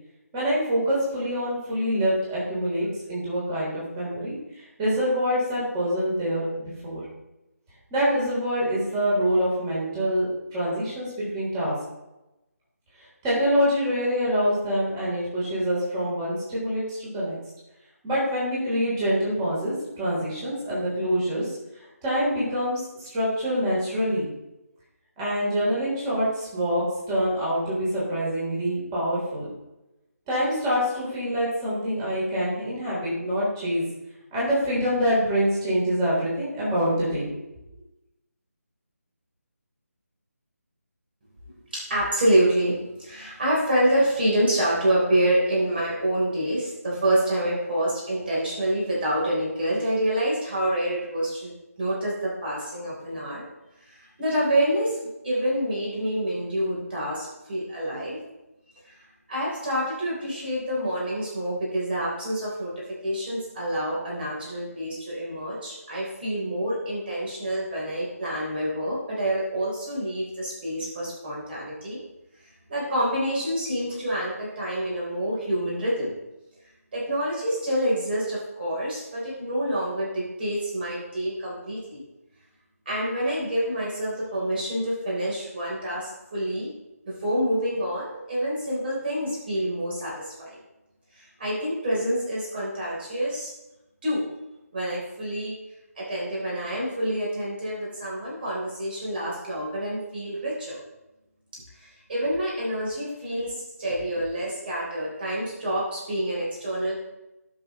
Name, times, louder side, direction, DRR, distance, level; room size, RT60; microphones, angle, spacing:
voice 1, 0.3-6.4 6.8-7.0 7.9-11.8 13.2-17.4 18.0-21.6 22.0-24.3 25.2-29.5 30.3-33.8 34.3-37.3, equal, 15° right, -8 dB, 3.5 m, -25 dB
voice 2, 41.7-51.5 51.8-53.5 53.8-55.0 55.2-58.2 58.8-72.0 72.4-76.1 76.9-82.0 82.9-86.7 87.1-90.6 91.1-93.5 94.0-94.3 94.7-95.6 96.0-100.8 101.5-106.9, right 1 dB, 40° right, -5 dB, 3.6 m, -27 dB
16.5 x 6.4 x 3.1 m, 0.96 s
figure-of-eight pair, 160°, 9 cm